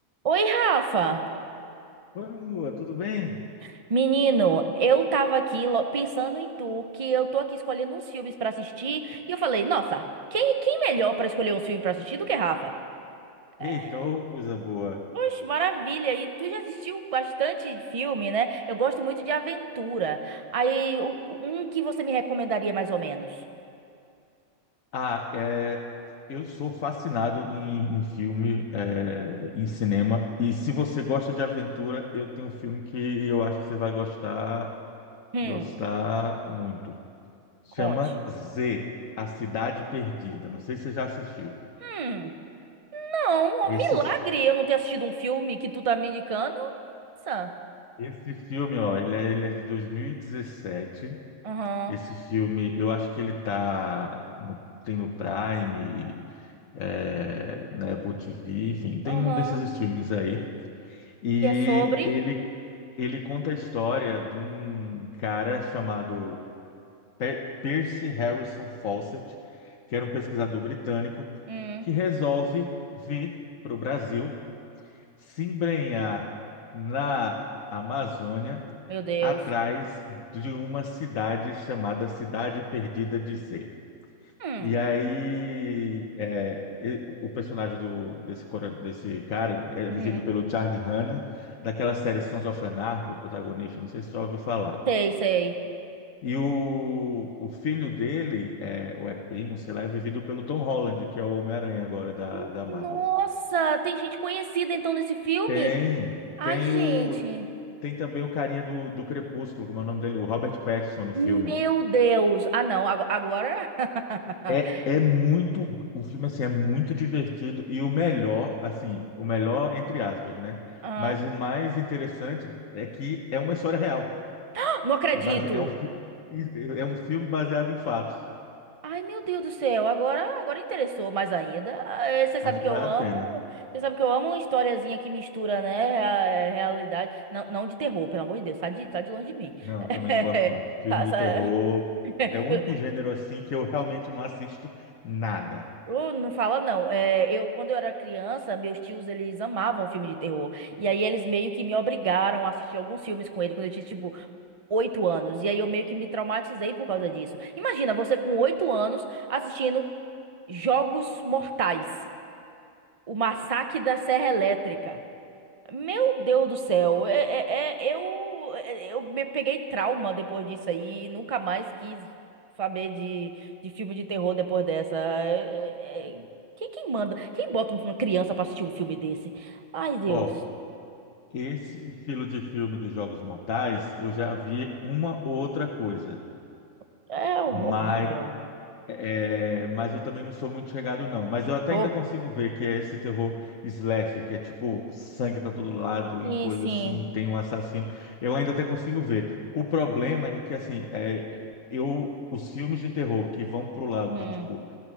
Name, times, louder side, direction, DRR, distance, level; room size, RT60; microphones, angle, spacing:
voice 1, 0.2-1.2 3.9-10.1 10.3-12.7 13.6-14.0 15.1-23.4 35.3-35.7 37.8-38.0 41.8-42.3 42.9-46.7 47.3-47.5 51.4-52.0 59.1-59.6 61.4-62.1 71.5-71.9 78.9-79.4 84.4-84.7 89.9-90.3 94.9-95.6 102.3-105.7 106.4-107.5 111.1-114.6 120.8-121.2 124.5-125.7 128.8-133.4 133.7-140.6 140.9-141.5 142.2-142.8 145.9-154.3 154.7-159.9 160.5-161.9 163.1-165.0 165.7-172.1 172.6-173.3 173.6-176.3 176.7-180.3 187.1-188.3 191.7-191.9 196.2-197.0 204.1-204.5, right 5 dB, 30° right, 7 dB, 0.8 m, -27 dB
voice 2, 2.1-3.4 13.6-15.0 24.9-25.8 26.3-34.7 35.4-36.9 37.7-38.9 39.2-41.5 43.7-44.0 48.0-51.2 51.9-54.6 54.9-56.5 56.7-60.4 60.9-62.3 63.0-66.4 67.2-69.2 69.6-71.2 71.8-73.3 73.6-74.4 75.2-76.3 76.7-77.4 77.7-78.7 79.2-83.7 84.6-94.8 96.2-103.0 105.5-106.1 106.4-107.2 107.8-111.5 114.5-120.6 121.0-124.1 125.2-125.9 126.3-128.1 132.4-133.3 139.6-141.8 142.3-144.7 145.0-145.6 180.1-180.3 181.3-186.2 187.5-188.1 188.9-201.4 201.7-204.6, left 5 dB, 90° left, 2 dB, 1.3 m, -29 dB
15.0 x 14.5 x 6.3 m, 2.5 s
omnidirectional pair, 1.3 m